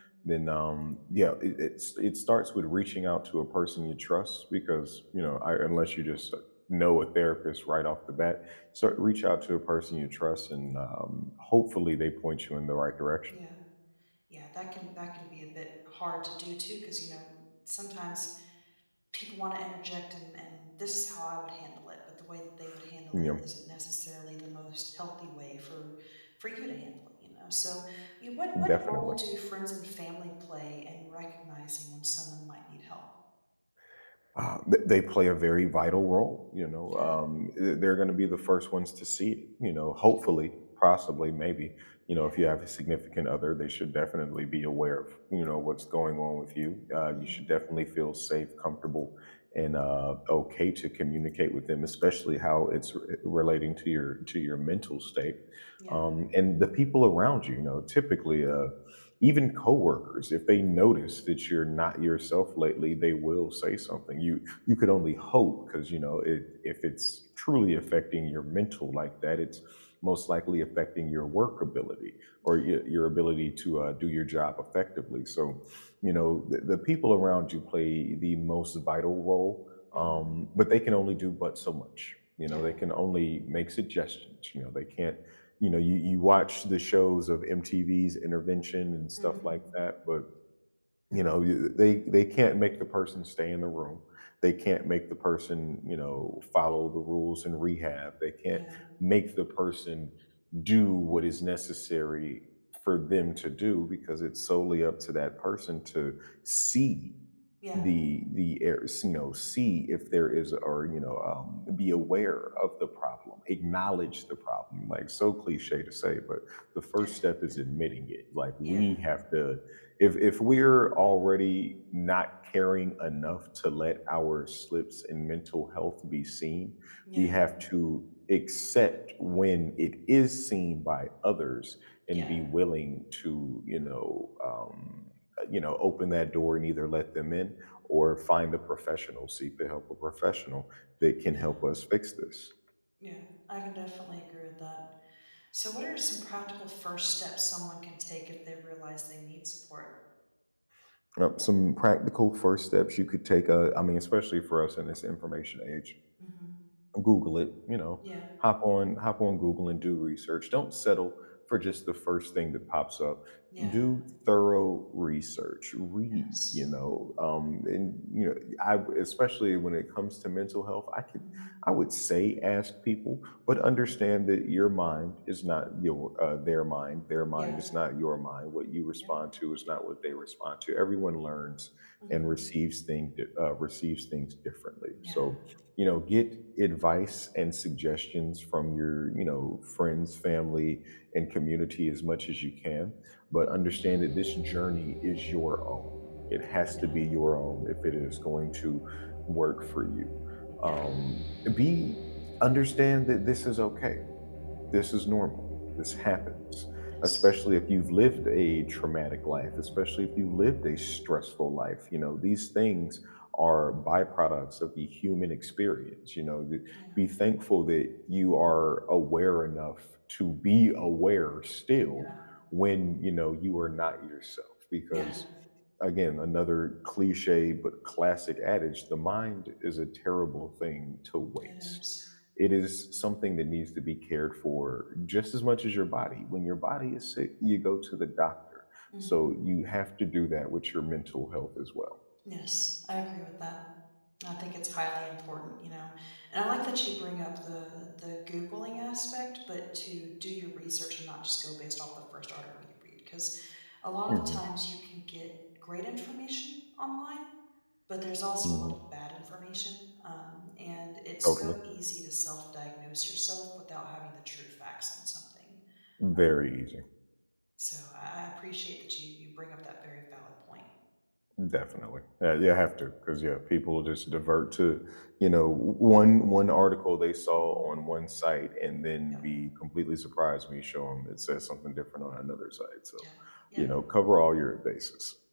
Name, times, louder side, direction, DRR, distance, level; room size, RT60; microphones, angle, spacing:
voice 1, 0.2-6.4 6.7-13.3 23.1-23.4 28.6-29.0 33.9-34.1 34.4-40.5 40.8-69.5 69.8-72.1 72.4-79.6 79.9-85.2 85.6-90.3 91.1-100.1 100.5-102.4 102.9-107.1 107.7-128.0 128.3-135.1 135.4-142.5 151.2-155.8 156.9-158.0 158.4-161.1 161.5-185.4 185.8-186.3 186.6-192.9 193.3-195.9 196.3-200.1 200.6-202.0 202.4-204.0 204.7-205.4 205.8-206.9 207.2-219.8 220.1-222.1 222.5-225.1 225.8-231.8 232.4-242.0 254.1-254.4 258.4-258.7 261.2-261.5 266.0-266.8 271.4-285.1, equal, 75° left, 18 dB, 0.4 m, -29 dB
voice 2, 14.3-17.3 17.7-18.7 19.1-33.0 36.8-37.1 42.1-42.4 47.1-47.4 55.8-56.0 72.4-72.6 79.9-80.3 82.4-82.6 89.2-89.6 98.4-98.8 107.6-107.8 117.0-117.1 118.6-118.9 127.0-127.3 132.1-132.4 141.3-141.4 143.0-149.9 156.2-156.6 158.0-158.3 163.5-163.8 166.3-166.6 171.2-171.5 173.5-173.8 175.7-175.8 177.3-177.6 179.0-179.1 182.0-182.3 184.9-185.3 193.4-193.7 196.7-196.9 200.6-200.8 205.9-206.1 206.9-207.3 216.7-217.0 221.8-222.2 224.9-225.1 231.4-232.0 238.9-239.2 242.2-243.6 244.2-255.3 255.6-257.2 257.9-266.2 267.6-270.6 277.3-277.7 279.1-279.2 283.0-283.2 283.5-283.6, equal, 60° right, 0 dB, 4.7 m, -40 dB
sound 1, 193.8-211.0, equal, 45° left, 2.1 m, -40 dB
19.0 x 12.0 x 2.6 m, 1.1 s
figure-of-eight pair, 175°, 0 cm